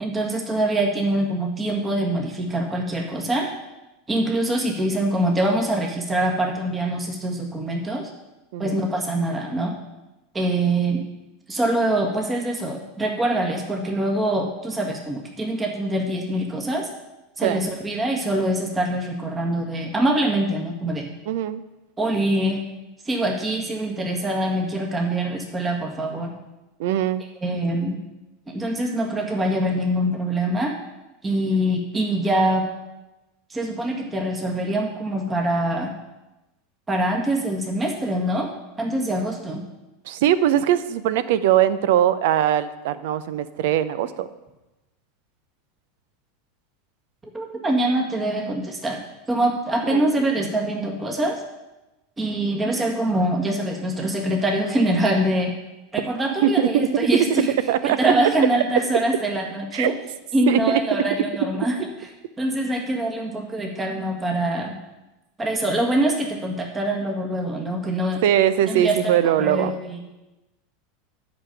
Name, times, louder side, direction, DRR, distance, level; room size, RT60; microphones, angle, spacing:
voice 1, 0.0-3.5 4.1-8.1 8.6-9.8 10.3-11.1 11.5-16.9 17.4-21.1 22.0-22.6 23.1-26.3 27.4-28.0 28.5-30.8 31.2-32.7 33.5-35.9 36.9-38.5 38.8-39.6 47.3-49.0 49.3-51.4 52.2-55.5 55.9-57.5 57.8-59.9 60.3-61.9 62.4-64.7 65.4-68.2 68.7-70.0, right 1 dB, 20° right, 1 dB, 1.7 m, -24 dB
voice 2, 21.3-21.6 26.8-27.2 40.1-44.3 49.9-50.1 56.4-57.1 57.7-58.1 59.7-59.9 60.5-61.0 68.2-69.7, right 11 dB, 65° right, 15 dB, 0.6 m, -21 dB
10.0 x 5.2 x 6.9 m, 1.0 s
hypercardioid pair, 85°, 0 cm